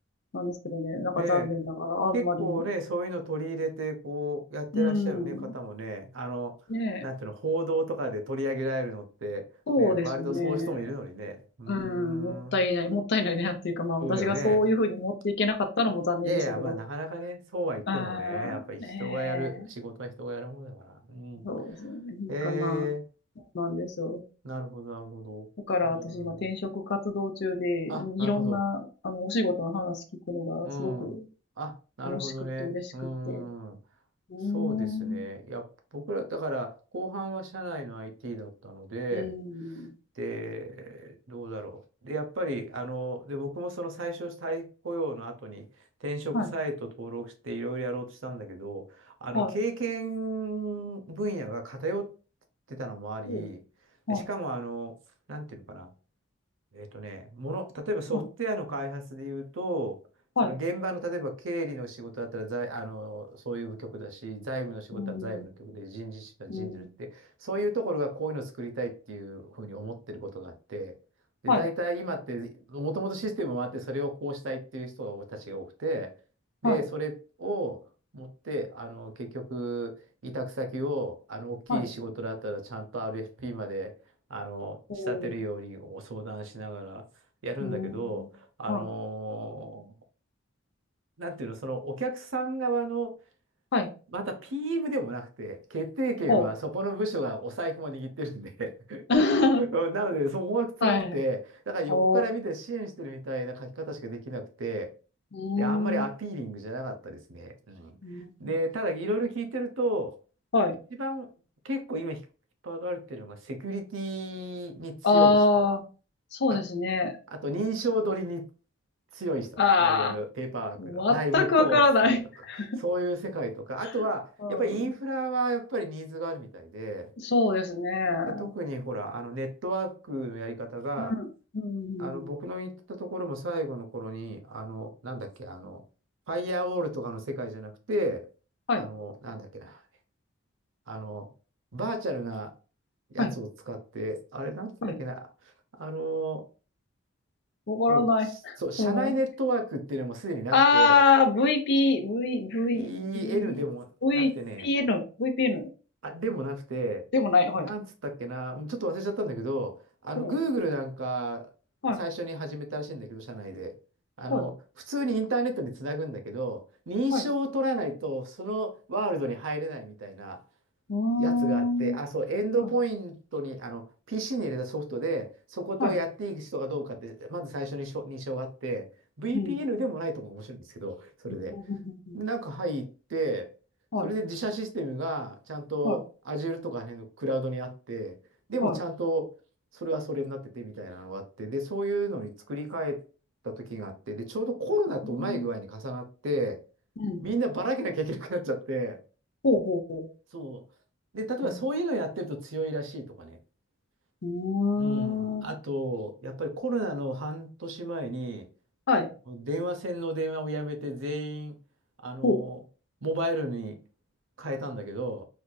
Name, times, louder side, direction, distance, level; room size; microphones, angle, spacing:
voice 1, 0.3-2.6 4.7-5.5 6.7-7.0 9.7-10.7 11.7-16.7 17.9-19.7 21.4-22.9 23.5-24.2 25.7-31.2 32.1-32.3 32.6-32.9 33.3-33.5 34.3-35.2 39.1-39.9 46.3-46.5 49.3-49.5 53.3-53.5 54.1-54.3 58.1-58.2 60.4-60.5 64.9-65.4 66.5-66.9 71.5-71.6 76.6-76.8 81.7-81.9 84.9-85.3 87.6-88.3 88.7-88.9 93.7-93.9 96.3-96.5 99.1-99.6 100.8-101.2 101.9-102.2 105.3-106.1 108.0-108.6 110.5-110.8 115.0-115.8 116.3-117.1 119.6-120.1 120.8-122.2 122.5-122.8 124.4-124.9 127.2-128.5 131.0-131.3 131.5-132.3 138.7-138.9 143.2-143.3 144.8-145.0 147.7-149.1 150.5-153.5 154.0-154.3 154.6-155.7 157.1-157.7 160.2-160.4 161.8-162.0 164.3-164.5 167.1-167.2 170.9-172.0 172.6-172.7 175.8-176.0 179.3-179.6 181.3-182.2 183.9-184.1 185.8-186.0 188.6-188.8 195.0-195.5 197.0-197.2 199.4-200.1 201.4-201.6 204.2-205.5 208.9-209.1 212.2-212.4, left 3 dB, 60° left, 0.6 m, -26 dB
voice 2, 1.1-1.5 2.1-6.5 7.0-9.5 9.8-12.6 14.0-14.7 16.2-21.4 22.3-23.0 24.4-25.5 25.8-26.5 27.9-28.6 30.6-31.1 31.6-33.8 34.5-35.6 35.9-39.3 39.7-39.8 40.2-45.7 46.0-52.1 52.7-53.6 54.1-54.9 55.3-55.9 56.7-60.0 60.4-70.9 71.4-76.1 76.6-77.1 77.4-77.8 78.1-79.9 80.2-83.9 84.3-87.0 87.4-89.9 91.2-93.1 94.1-99.2 99.5-104.9 105.6-108.0 108.4-110.2 111.0-111.3 111.6-112.2 112.6-115.4 116.5-116.6 117.3-118.4 119.1-122.2 122.8-127.1 128.3-131.1 132.0-135.8 136.3-138.2 138.8-139.8 140.9-141.3 141.7-142.5 143.1-144.7 145.0-145.2 145.8-146.4 147.9-148.0 148.6-151.0 152.7-153.9 154.1-154.7 156.0-157.1 157.6-161.5 162.0-163.7 164.2-164.5 164.9-170.4 171.2-178.9 179.2-181.6 182.1-183.5 184.0-188.2 188.5-189.3 189.7-193.0 193.4-196.6 197.2-199.0 200.3-200.6 201.1-203.4 204.8-208.5 209.3-211.6 212.0-212.6 213.0-213.8 214.4-215.3, right 1 dB, 85° right, 0.7 m, -33 dB
4.3 x 2.6 x 2.2 m
head